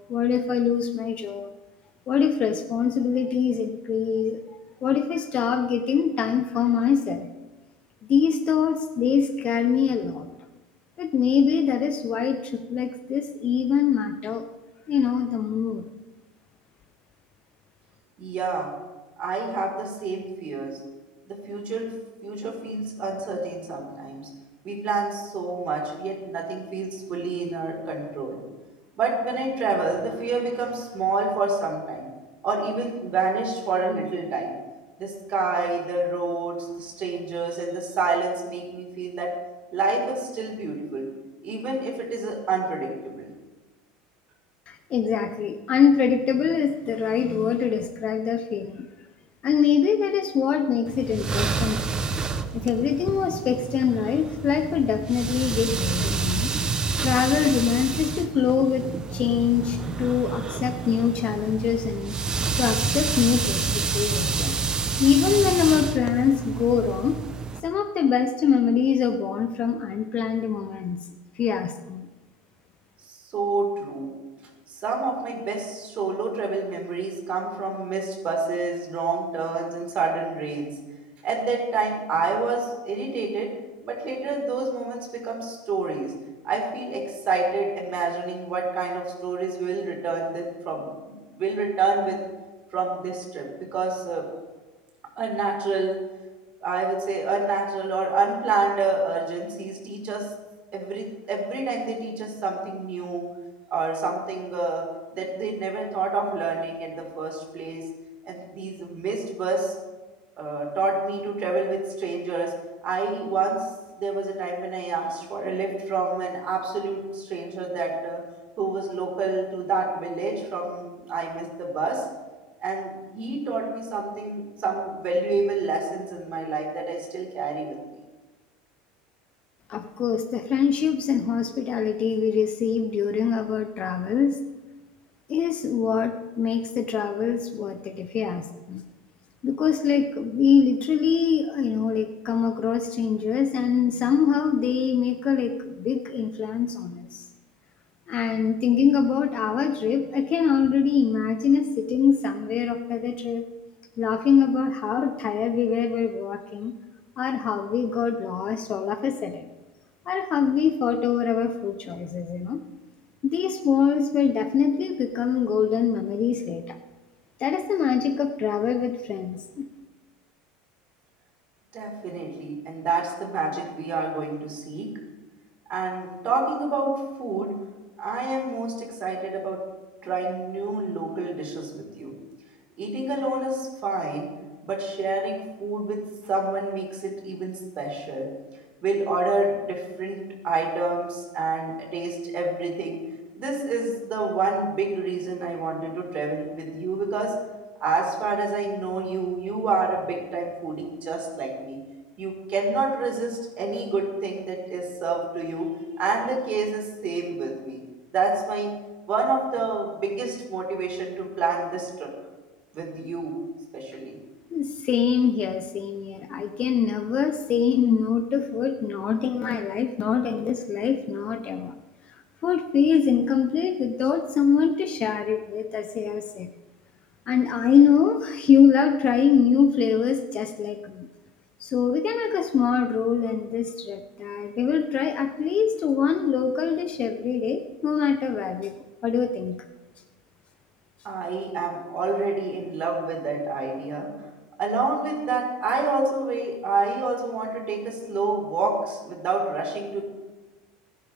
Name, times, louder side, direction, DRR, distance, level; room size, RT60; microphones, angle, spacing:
voice 1, 0.1-1.5 2.1-4.4 4.8-7.3 8.1-10.3 11.0-14.5 14.9-15.9 44.7-48.9 49.4-51.9 52.5-56.5 57.0-62.2 62.6-64.6 65.0-67.2 67.6-71.0 71.4-72.1 129.7-134.4 135.3-138.8 139.4-147.2 148.1-153.5 154.0-156.8 157.2-159.5 160.1-162.6 163.2-166.8 167.4-169.7 214.5-221.7 222.4-226.5 227.3-231.1 231.6-238.7 239.0-239.6, left 7 dB, 35° left, 9 dB, 0.9 m, -23 dB
voice 2, 18.2-18.7 19.2-20.8 21.2-21.9 22.2-24.3 24.6-28.4 28.9-32.1 32.4-34.6 35.0-39.3 39.7-41.1 41.4-43.3 73.1-74.1 74.7-80.8 81.2-83.5 83.8-86.1 86.4-92.2 92.7-94.3 95.2-96.0 96.6-100.3 100.7-103.3 103.7-104.9 105.1-107.8 108.2-109.7 110.4-112.5 112.8-113.7 114.0-118.2 118.6-122.0 122.6-127.8 171.7-174.9 175.7-176.9 177.2-177.5 178.0-179.6 180.0-182.1 182.8-184.3 184.6-188.3 188.8-193.0 193.4-197.3 197.8-201.8 202.2-207.8 208.1-208.7 209.1-212.1 212.7-213.3 213.7-214.2 241.0-244.3 244.6-250.0, right 3 dB, 40° right, 1 dB, 4.9 m, -28 dB
sound 1, 50.9-67.6, right 4 dB, 20° right, 1.0 m, -28 dB
27.5 x 11.0 x 3.6 m, 1.2 s
supercardioid pair, 125°, 4 cm